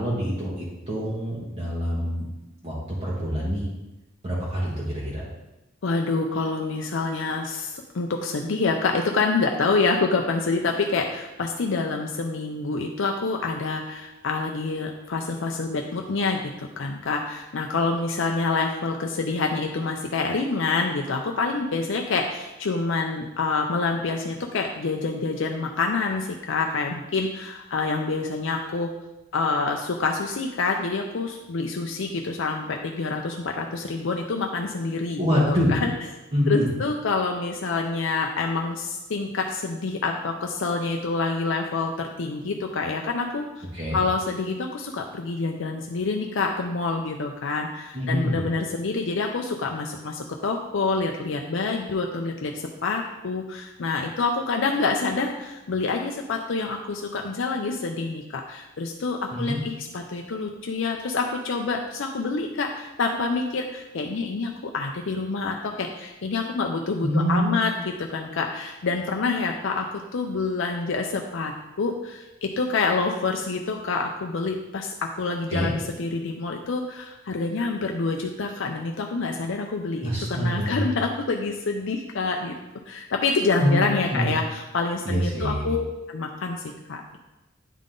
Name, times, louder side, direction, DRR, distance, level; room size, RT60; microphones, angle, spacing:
voice 1, 0.0-2.3 2.6-3.7 4.2-5.2 35.2-35.7 36.3-36.7 43.7-44.0 47.9-48.4 59.3-59.6 67.0-67.6 75.5-75.7 80.0-80.9 83.6-83.8 84.1-84.3 85.0-85.7, equal, 30° right, -6 dB, 1.3 m, -25 dB
voice 2, 5.8-28.9 29.3-35.2 35.5-35.9 36.5-43.7 43.9-67.7 68.1-82.5 82.9-85.8 86.1-86.6 86.9-87.0, left 3 dB, 65° left, 2 dB, 0.5 m, -27 dB
9.2 x 3.7 x 3.8 m, 1.0 s
head